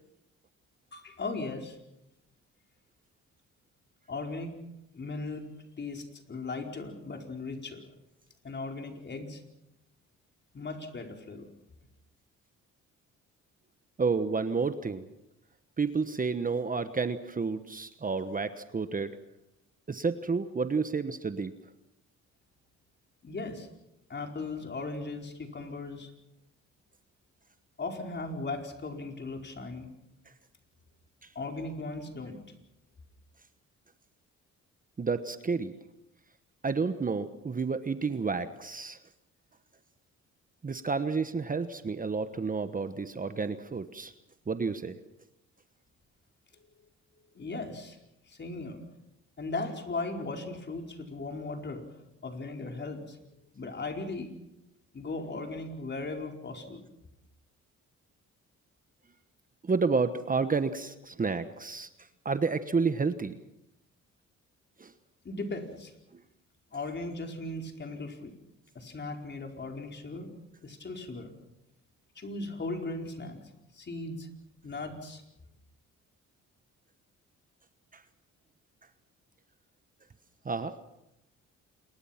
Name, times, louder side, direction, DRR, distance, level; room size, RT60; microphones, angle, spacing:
voice 1, 0.9-1.8 4.1-4.5 4.9-5.5 5.8-7.8 8.4-9.4 10.5-11.5 23.2-23.7 24.1-26.1 27.8-29.9 31.3-32.4 47.3-48.0 48.3-48.8 49.4-51.8 52.2-53.2 53.5-54.3 54.9-56.8 65.2-65.9 66.7-68.4 68.7-70.3 70.6-71.3 72.1-73.4 73.7-74.3 74.6-75.2, left 3 dB, 35° left, 3 dB, 4.7 m, -37 dB
voice 2, 14.0-15.0 15.8-19.1 19.9-21.5 35.0-35.7 36.6-39.0 40.6-44.1 44.5-45.0 59.6-61.9 62.2-63.4 64.8-64.9 80.4-80.7, right 4 dB, 30° right, 11 dB, 1.2 m, -30 dB
28.0 x 21.5 x 5.9 m, 0.87 s
cardioid pair, 90°, 30 cm